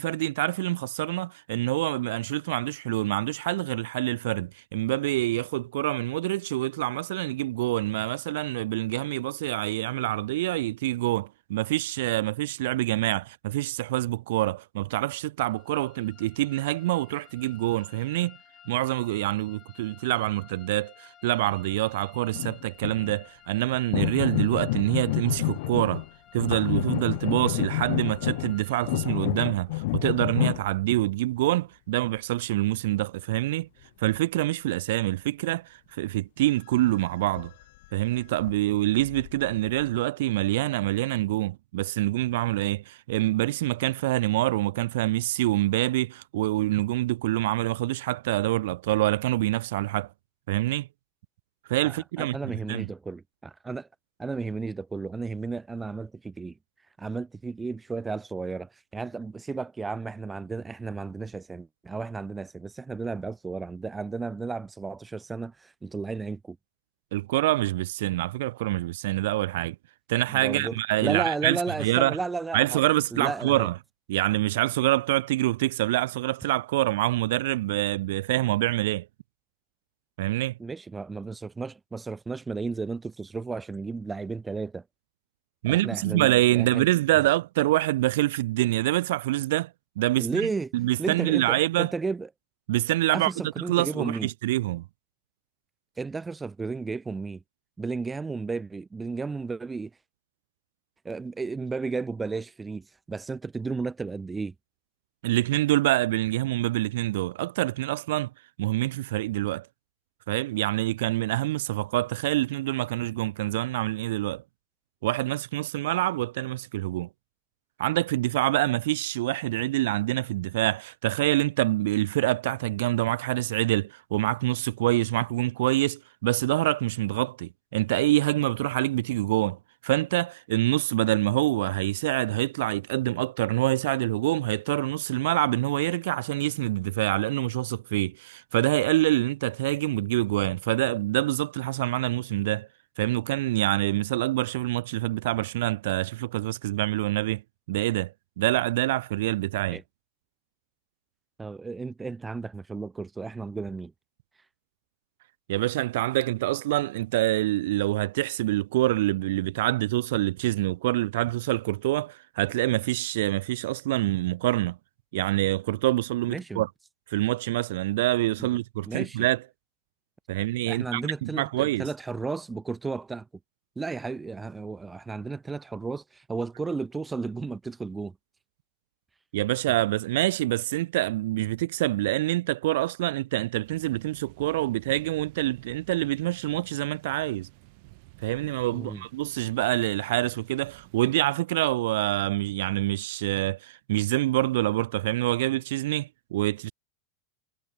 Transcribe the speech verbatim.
فردي. انت عارف اللي مخسرنا ان هو انشيلوتي ما عندوش حلول، ما عندوش حل غير الحل الفردي. امبابي ياخد كرة من مودريتش ويطلع مثلا يجيب جون، ما مثلا بلينجهام يباصي يعمل عرضية تيجي جون. مفيش مفيش لعب جماعي، مفيش استحواذ بالكوره، ما بتعرفش تطلع بالكوره وتبني هجمه وتروح تجيب جون، فاهمني؟ معظم يعني كنت بتلعب على المرتدات، تلعب عرضيات على الكور الثابته الكلام ده. انما الريال دلوقتي ان هي تمسك الكوره تفضل وتفضل تباصي لحد ما تشتت دفاع الخصم اللي قدامها وتقدر ان هي تعديه وتجيب جون، ده ما بيحصلش من الموسم ده، فاهمني؟ فالفكره مش في الاسامي، الفكره في, في التيم كله مع بعضه، فاهمني؟ طب واللي يثبت كده ان الريال دلوقتي مليانه مليانه نجوم، بس النجوم دي عملوا ايه؟ إم، باريس ما كان فيها نيمار وما كان فيها ميسي ومبابي و- والنجوم دي كلهم عملوا ما خدوش حتى دوري الابطال ولا كانوا بينافسوا على حد، فاهمني؟ فهي الفكره مش انا ما يهمنيش ده كله. انا انا ما يهمنيش ده كله، انا يهمني انا عملت فيك ايه. عملت فيك ايه بشويه عيال صغيره؟ يعني انت سيبك يا عم، احنا ما عندنا احنا ما عندناش اسامي، او احنا عندنا اسامي بس احنا بنلعب بعيال صغيره. عندنا عندنا بنلعب ب سبعتاشر سنه مطلعين عينكم. الكرة مش بالسن، على فكرة الكرة مش بالسن، ده أول حاجة. تاني حاجة برضه بقى لا لا لا العيال لا لا استنى، صغيرة، لا لا لا عيال صغيرة بس بتلعب لا لا كورة، يعني مش عيال صغيرة بتقعد تجري وتكسب، لا عيال صغيرة بتلعب كورة معاهم مدرب آه، ب- فاهم هو بيعمل إيه، فاهمني؟ ماشي. ما ما بنصرفناش ما صرفناش ملايين زي ما انتوا بتصرفوا عشان نجيب لاعبين ثلاثه. مين اللي احنا بيصرف احنا ملايين؟ ده احنا بريز ده ده أكتر واحد بخيل في الدنيا، ده بيدفع فلوس، ده ده بيستني ليه ليه انت بيستني انت اللعيبة، انت جايب بيستني اللعيبة اخر عقودها صفقتين انت تخلص جايبهم ويروح مين؟ يشتريهم. انت اخر صفقتين جايبهم مين؟ بلينجهام ومبابي. بلينجهام ومبابي مبابي جايبه ببلاش فري، بس انت بتديله مرتب قد ايه؟ الاتنين دول بقى بلينجهام ومبابي، الاتنين دول أكتر اتنين أصلا مهمين في الفريق دلوقتي، فاهم؟ يعني كان من أهم الصفقات. تخيل الاتنين دول ما كانوش جم كان زماننا عاملين إيه دلوقتي؟ واحد ماسك نص الملعب والتاني ماسك الهجوم. عندك في الدفاع بقى مفيش واحد عدل اللي عندنا في الدفاع. تخيل انت ب- الفرقة بتاعتك جامدة ومعاك حارس عدل ومعاك نص كويس ومعاك هجوم كويس، بس ظهرك مش متغطي، انت اي هجمة بتروح عليك بتيجي جون. فانت النص بدل ما هو هيساعد هيطلع يتقدم اكتر ان هو يساعد الهجوم، هيضطر نص الملعب ان هو يرجع عشان يسند الدفاع لانه مش واثق فيه. فده هيقلل ان انت تهاجم وتجيب اجوان. فده ده بالظبط اللي حصل معانا الموسم ده، فاهمني؟ وكان يعني مثال اكبر، شاف الماتش اللي فات بتاع برشلونة، انت شوف لوكاس فاسكيز بيعمل ايه والنبي، ده ايه ده ده لعب ده لعب في الريال بتاعي. إيه؟ طب انت انت عندك ما شاء الله كورتوا، احنا عندنا مين؟ يا باشا انت عندك، انت اصلا انت لو هتحسب الكور اللي ب- اللي بتعدي توصل لتشيزني والكور اللي بتعدي توصل لكورتوا، هتلاقي مفيش مفيش اصلا مقارنة. يعني كورتوا بيوصل له مية ماشي كور في الماتش مثلا، ده بيوصل له كورتين ماشي. ثلاثة، فاهمني؟ انت احنا عندنا عندك دفاع الثلاث الثلاث كويس. حراس بكورتوا بتاعكم. لا يا حبيبي، ه- احنا عندنا الثلاث حراس. هو الكرة اللي بتوصل للجون ما بتدخل جون. يا باشا بس ماشي، بس انت مش بتكسب لان انت الكوره اصلا، انت انت بتنزل بتمسك كوره وبتهاجم، وانت اللي بت... انت اللي بتمشي الماتش زي ما انت عايز، فاهمني؟ ما بتب- ما تبصش بقى للحارس وكده. ودي على فكره هو مش- يعني مش مش ذنب برضه لابورتا، فاهمني؟ هو جاب تشيزني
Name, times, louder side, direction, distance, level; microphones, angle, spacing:
voice 1, 0.0-18.4 18.7-26.0 26.3-33.7 34.0-37.5 37.9-50.1 50.5-50.9 51.7-52.4 52.7-52.9 67.1-69.7 70.1-72.2 72.5-73.7 74.1-79.1 80.2-80.5 85.6-90.4 90.7-91.9 92.7-94.8 105.2-108.3 108.6-109.7 110.3-114.4 115.0-117.1 117.8-129.6 129.8-142.7 143.0-147.4 147.7-149.8 155.5-164.8 165.1-166.7 167.1-169.4 170.3-171.9 179.3-187.5 188.2-196.7, right 16 dB, 65° right, 1.3 m, -26 dB
sound 1, 15.4-29.1, left 10 dB, 20° left, 6.1 m, -54 dB
sound 2, 22.3-23.2 23.9-26.1 26.4-30.7 36.9-37.0 37.4-37.5 37.8-37.9 38.4-38.6 39.0-39.9, left 20 dB, 55° left, 2.0 m, -29 dB
voice 2, 51.8-53.9 54.2-56.6 57.0-66.6 70.3-70.8 71.0-72.8 73.1-73.7 80.6-84.8 85.7-86.9 90.2-90.7 91.0-92.3 93.1-94.3 96.0-97.4 97.8-99.9 101.0-104.5 149.7-149.8 151.4-153.9 166.3-166.6 168.4-168.5 168.9-169.3 170.7-173.3 173.8-178.1 188.7-189.0, right 4 dB, 10° right, 2.2 m, -33 dB
sound 3, 183.6-191.2, right 31 dB, 45° right, 4.1 m, -51 dB
supercardioid pair, 170°, 0 cm